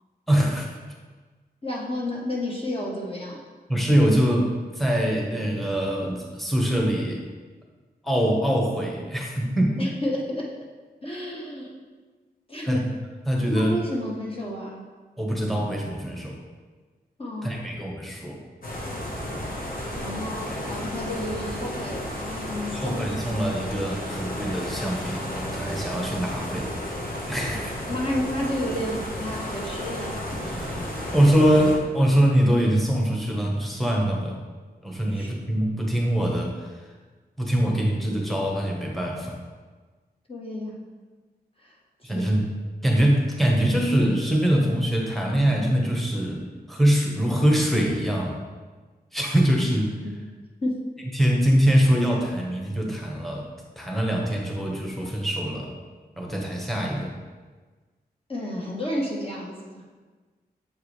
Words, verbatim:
然后呢？那你室友怎么样？我室友就在那个宿舍里懊懊悔，他他觉那为得什么分手啊？我不知道为什么分手，他也没哦跟我们说，哦，然后他就因为后悔送你后悔送了一个很贵的项链，他还想要去拿回来。那那就有点不太合适了。我说我说你都已经送出去了，算了吧。我说你不听不听我的，不听我给你支的招，那也没办法。对呀，天呐，反正感觉感觉就是身边的同学谈恋爱，真的就是喝水如喝水一样，就是今天今天说要谈，明天就谈了，谈了两天之后就说分手了，然后再谈下一个。嗯，很多人是这样子的。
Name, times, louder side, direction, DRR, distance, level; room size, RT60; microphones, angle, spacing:
voice 1, 0.3-0.8 3.7-7.2 8.0-9.8 12.6-12.8 13.3-13.8 15.2-16.4 17.4-18.4 22.7-26.8 27.3-27.8 30.4-34.4 34.8-36.7 37.4-39.3 42.0-42.5 42.8-46.4 46.7-48.4 49.1-49.9 51.1-53.5 53.8-55.7 56.2-57.1, equal, ahead, -1 dB, 1.2 m, -23 dB
voice 2, 1.6-3.4 9.8-10.5 11.0-11.7 12.5-12.9 13.5-14.8 17.2-17.5 19.9-23.2 27.9-30.3 35.1-35.3 40.3-40.8 41.6-42.3 50.0-50.1 50.6-50.9 58.3-59.8, left 1 dB, 35° left, -3 dB, 1.1 m, -31 dB
sound 1, 18.6-31.8, left 1 dB, 55° left, 1.4 m, -33 dB
7.5 x 4.7 x 3.3 m, 1.4 s
wide cardioid pair, 80°, 17 cm